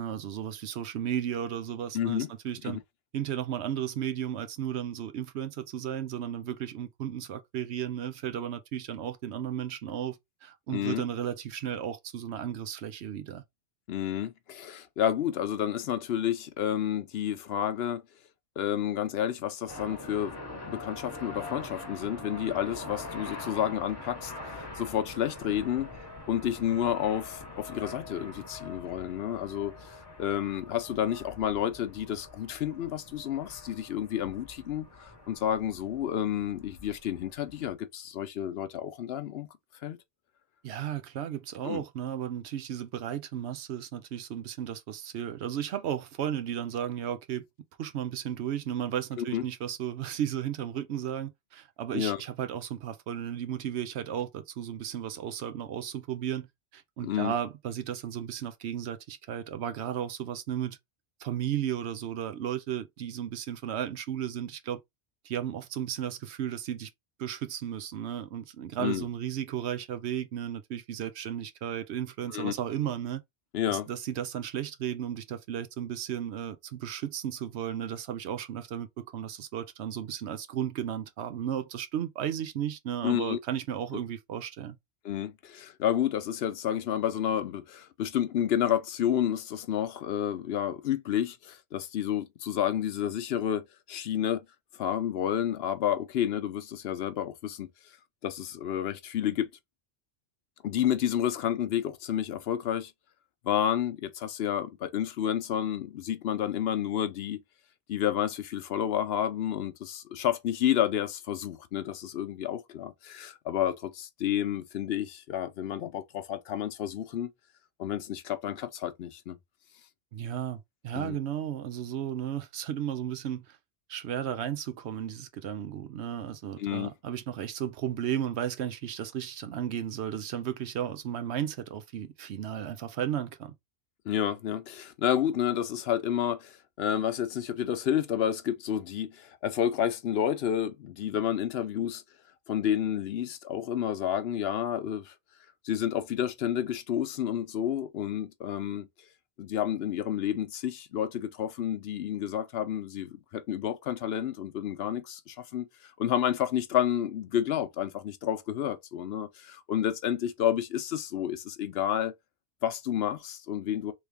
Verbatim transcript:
Ne, also sowas wie Social Media oder sowas, ne, ist Mhm, natürlich dann mhm. hinterher noch mal 'n anderes Medium, als nur dann so Influencer zu sein, sondern dann wirklich, um Kunden zu akquirieren, ne? Fällt aber natürlich dann auch den anderen Menschen auf und wird dann Mhm. relativ schnell auch zu so 'ner Angriffsfläche wieder. Mhm. Ja gut, also dann ist natürlich, ähm, die Frage, ähm, ganz ehrlich, was das dann für Bekanntschaften oder Freundschaften sind, wenn die alles, was du sozusagen anpackst, sofort schlechtreden und dich nur auf auf ihre Seite irgendwie ziehen wollen, ne? Also, ähm, hast du da nicht auch mal Leute, die das gut finden, was du so machst, die dich irgendwie ermutigen und sagen: „So, ähm, ich wir stehen hinter dir.“ Gibt's solche Leute auch in deinem Umfeld? Ja, klar, gibt's Mhm. auch, ne? Aber natürlich diese breite Masse ist natürlich so 'n bisschen das, was zählt. Also, ich habe auch Freunde, die dann sagen: „Ja, okay, push mal 'n bisschen durch“, ne? Man weiß natürlich Mhm. nicht, was so was sie so hinterm Rücken sagen. Aber ich Ja. ich habe halt auch so 'n paar Freunde, ne, die motiviere ich halt auch dazu, so 'n bisschen was außerhalb noch auszuprobieren. Und Mhm. da basiert das dann so 'n bisschen auf Gegenseitigkeit. Aber grade auch so was, ne, mit Familie oder so oder Leute, die so 'n bisschen von der alten Schule sind, ich glaube, die haben oft so 'n bisschen das Gefühl, dass sie dich beschützen müssen, ne? Und grade so Mhm. 'n risikoreicher Weg, ne, natürlich wie Selbstständigkeit, Influencer, was Mhm. auch immer, ne, dass Ja. dass sie das dann schlechtreden, um dich da vielleicht so 'n bisschen, äh, zu beschützen zu wollen, ne? Das habe ich auch schon öfter mitbekommen, dass das Leute dann so 'n bisschen als Grund genannt haben, ne? Ob das stimmt, weiß ich nicht, ne, aber Mhm. kann ich mir auch irgendwie vorstellen. Mhm. Ja gut, das ist jetzt, sage ich mal, bei so 'ner be bestimmten Generation ist das noch, äh, ja, üblich, dass die sozusagen diese sichere Schiene fahren wollen. Aber okay, ne, du wirst es ja selber auch wissen, dass es, äh, recht viele gibt, die mit diesem riskanten Weg auch ziemlich erfolgreich waren. Jetzt hast du ja bei Influencern sieht man dann immer nur die, die wer weiß wie viel Follower haben und das schafft nicht jeder, der es versucht, ne? Das ist irgendwie auch klar. Aber trotzdem finde ich, ja, wenn man da Bock drauf hat, kann man's versuchen und wenn's nicht klappt, dann klappt's halt nicht, ne? Ja, ja, Mhm. genau. Also so, ne? Ist halt immer so 'n bisschen schwer, da reinzukommen in dieses Gedankengut, ne? Also, Mhm. da habe ich noch echt so Probleme und weiß gar nicht, wie ich das richtig dann angehen soll, dass ich dann wirklich, ja, so mein Mindset auch fi final einfach verändern kann. Ja, ja. Na ja gut, ne, das ist halt immer äh, weiß jetzt nicht, ob dir das hilft, aber es gibt so die erfolgreichsten Leute, die, wenn man Interviews von denen liest, auch immer sagen, ja, äh, sie sind auf Widerstände gestoßen und so und, ähm, die haben in ihrem Leben zig Leute getroffen, die ihnen gesagt haben, sie hätten überhaupt kein Talent und würden gar nix schaffen und haben einfach nicht dran geglaubt, einfach nicht drauf gehört so, ne? Und letztendlich, glaube ich, ist es so. Es ist egal, was du machst und wen du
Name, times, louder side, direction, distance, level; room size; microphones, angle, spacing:
voice 1, 0.0-2.8 3.1-13.4 40.6-47.4 47.8-60.8 61.2-64.8 65.2-66.9 67.2-73.2 73.7-84.8 120.1-123.6 123.9-133.5, right 10 dB, 75° right, 0.9 m, -34 dB
voice 2, 1.9-2.3 2.6-2.8 10.7-11.0 13.9-18.0 18.6-20.3 20.7-25.9 26.3-39.5 39.8-40.0 41.6-41.8 49.2-49.4 51.9-52.2 57.0-57.4 68.8-69.1 72.3-72.5 73.5-73.9 83.0-83.4 85.0-94.4 94.7-97.7 98.2-99.5 100.6-102.9 103.4-107.4 107.9-117.3 117.8-119.4 120.9-121.2 126.6-126.9 134.1-142.0 142.5-145.1 145.6-148.9 149.4-162.1 162.6-163.9, left 10 dB, 70° left, 0.8 m, -30 dB
sound 1, 19.7-37.7, left 2 dB, 25° left, 0.8 m, -44 dB
3.3 x 3.2 x 3.3 m
omnidirectional pair, 1.1 m